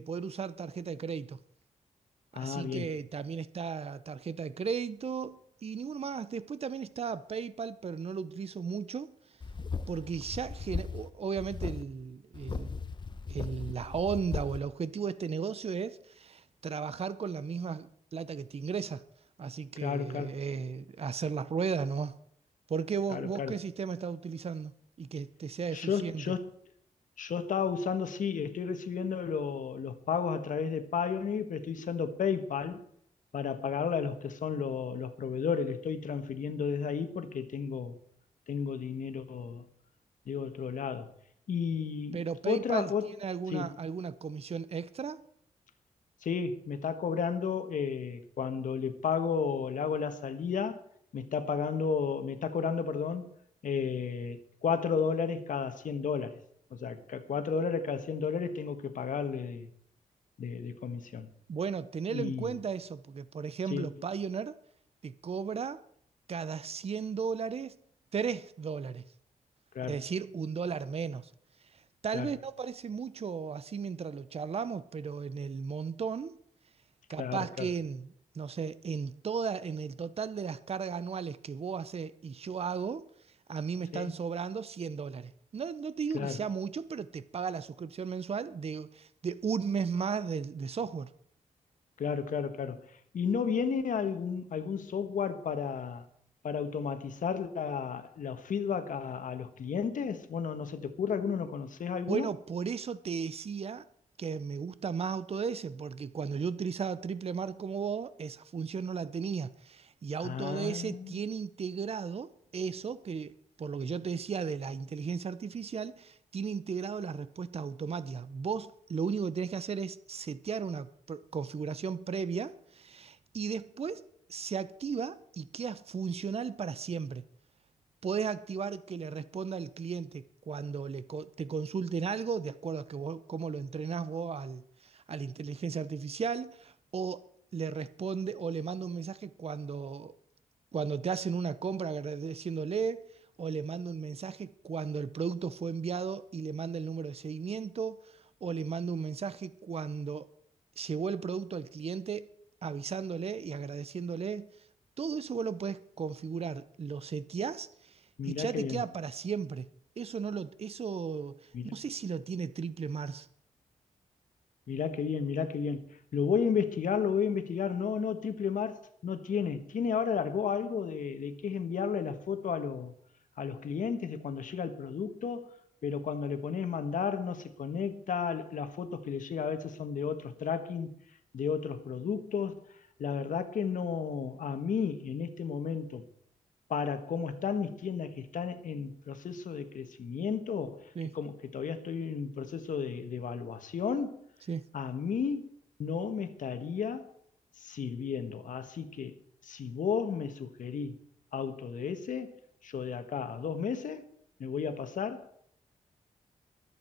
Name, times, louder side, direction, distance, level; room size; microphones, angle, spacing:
voice 1, 0.0-1.4 2.3-9.1 9.9-12.7 13.3-19.0 19.4-22.2 22.7-24.7 25.0-26.3 42.1-42.9 43.2-45.3 61.5-64.6 65.0-65.8 66.3-67.8 68.1-69.0 69.8-71.3 71.7-76.4 77.1-83.1 83.5-91.1 102.1-103.9 104.2-127.3 128.0-137.3 137.5-140.1 140.7-143.0 143.4-150.3 150.8-152.3 152.6-154.5 155.0-159.7 160.0-163.3 191.0-191.2 194.5-194.7, right 6 dB, 50° right, 0.7 m, -35 dB
voice 2, 2.3-2.9 19.8-20.4 23.1-23.6 25.7-26.5 27.2-32.8 33.3-38.0 38.5-39.7 40.3-41.1 41.5-43.1 43.5-43.7 46.2-50.8 51.1-53.3 53.6-56.4 56.7-59.7 60.4-61.3 62.1-62.5 63.7-63.9 69.7-70.0 72.1-72.3 77.2-77.7 83.9-84.1 86.1-86.4 92.0-96.0 96.4-102.3 110.2-111.2 158.2-158.8 161.5-161.7 164.7-172.9 173.4-175.5 175.8-180.9 181.3-182.5 183.0-186.0 186.7-194.2 194.7-195.5 195.8-197.1 197.6-199.1 199.4-201.0 201.3-204.1 204.4-205.3, left 6 dB, 80° left, 1.3 m, -33 dB
sound 1, 9.4-11.1 11.4-11.8 12.3-14.6, left 4 dB, 35° left, 0.9 m, -37 dB
22.5 x 8.4 x 4.5 m
wide cardioid pair, 105°, 13 cm